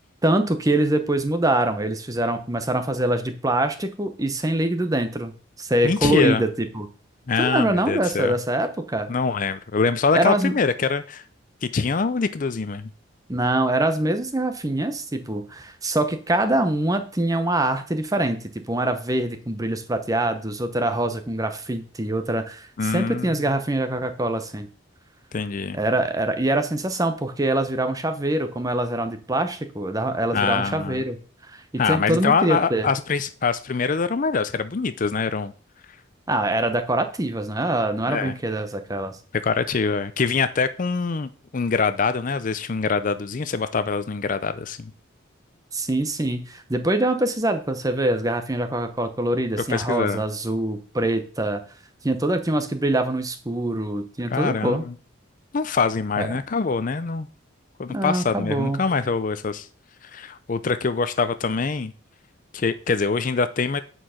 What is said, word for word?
Tanto que eles depois mudaram. Eles fizeram, começaram a fazer elas de plástico e sem líquido dentro. Ser colorida, Mentira. tipo. Tu não Ah, lembra meu não Deus do dessa, céu. dessa época? Não lembro. Eu lembro só Eram daquela as, primeira, que era que tinha o líquidozinho mesmo. não, eram as mesmas garrafinhas, tipo, só que cada uma tinha uma arte diferente. Tipo, uma era verde com brilhos prateados, outra era rosa com grafite, outra. Sempre tinha as Hum, garrafinhas da Coca-Cola assim. entendi. Era, era, e era a sensação, porque elas viravam chaveiro, como elas eram de plástico, dava- elas viravam Ah, chaveiro. E ah, tinha, mas todo então mundo a- queria a- as, ter. prin- as primeiras eram melhores, que eram bonitas, né? Eram, Ah, era decorativas, não era, não era é, brinquedas aquelas. decorativas. Que vinha até com um engradado, né? Às vezes tinha um engradadozinho, você botava elas no engradado assim. Sim, sim. Depois dá uma pesquisada para você ver as garrafinhas da Coca-Cola coloridas, Tô tinha rosa, pesquisando. azul, preta, tinha toda, tinha umas que brilhavam no escuro, tinha toda cor. Caramba. Não fazem mais, né? É. Acabou, né? Não, foi no Não, passado mesmo. Nunca acabou. mais rolou essas. Outra que eu gostava também, que, quer dizer, hoje ainda tem, mas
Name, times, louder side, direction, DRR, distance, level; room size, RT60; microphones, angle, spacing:
voice 1, 0.2-5.3 5.6-6.9 7.4-9.1 10.1-10.5 13.3-18.4 18.7-24.7 25.7-31.2 31.5-32.9 36.3-39.2 45.7-51.6 52.0-54.8 56.2-56.3 57.9-58.9, right 1 dB, 15° right, 9 dB, 0.8 m, -24 dB
voice 2, 5.8-6.4 7.3-8.3 9.1-11.2 11.6-12.9 22.8-23.3 25.3-25.8 30.3-31.0 31.8-35.5 38.1-38.3 39.4-44.9 49.7-50.2 54.3-54.9 55.5-57.3 57.8-59.7 60.0-61.9 62.5-63.8, left 4 dB, 40° left, 12 dB, 0.4 m, -24 dB
8.9 x 4.7 x 5.6 m, 0.41 s
head